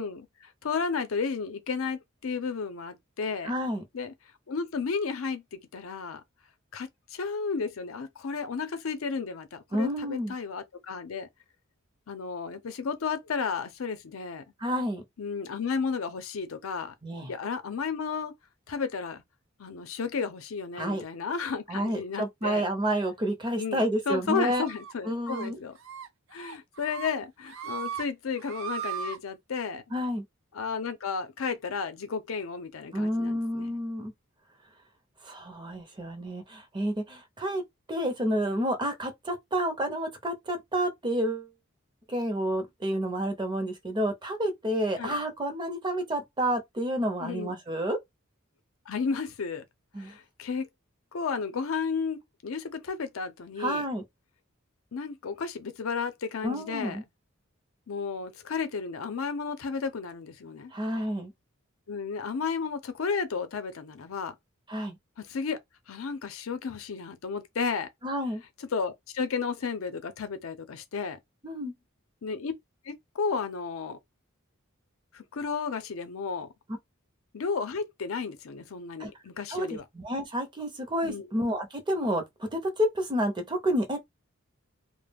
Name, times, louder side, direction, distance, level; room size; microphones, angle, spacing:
voice 1, 0.0-3.5 3.9-4.1 4.5-6.2 6.7-11.3 12.1-14.4 15.2-16.9 17.3-18.3 18.7-19.2 19.6-22.6 23.6-25.8 26.3-29.8 30.5-33.8 45.0-45.2 47.2-47.5 48.9-49.6 50.0-50.7 51.1-53.8 54.9-57.0 57.9-60.7 61.9-64.3 65.2-65.6 65.9-67.9 68.7-71.2 72.2-72.5 72.9-74.0 75.1-76.5 77.3-79.8 81.0-81.3, left 5 dB, 85° left, 0.6 m, -33 dB
voice 2, 3.4-3.8 9.7-10.3 14.6-15.0 17.0-17.3 20.8-21.0 21.7-24.7 25.0-25.6 29.9-30.2 32.9-34.1 35.2-37.6 37.9-41.5 42.1-48.0 49.9-50.1 53.6-54.0 56.4-57.0 60.7-61.3 64.7-65.0 68.0-68.4 71.4-71.7 79.0-79.1 79.5-84.0, equal, 20° right, 0.6 m, -30 dB
sound 1, 24.3-24.9 25.3-25.5 25.8-26.1 26.4-27.1 27.4-28.0 28.4-29.2, right 8 dB, 70° right, 0.5 m, -37 dB
2.3 x 2.0 x 3.4 m
head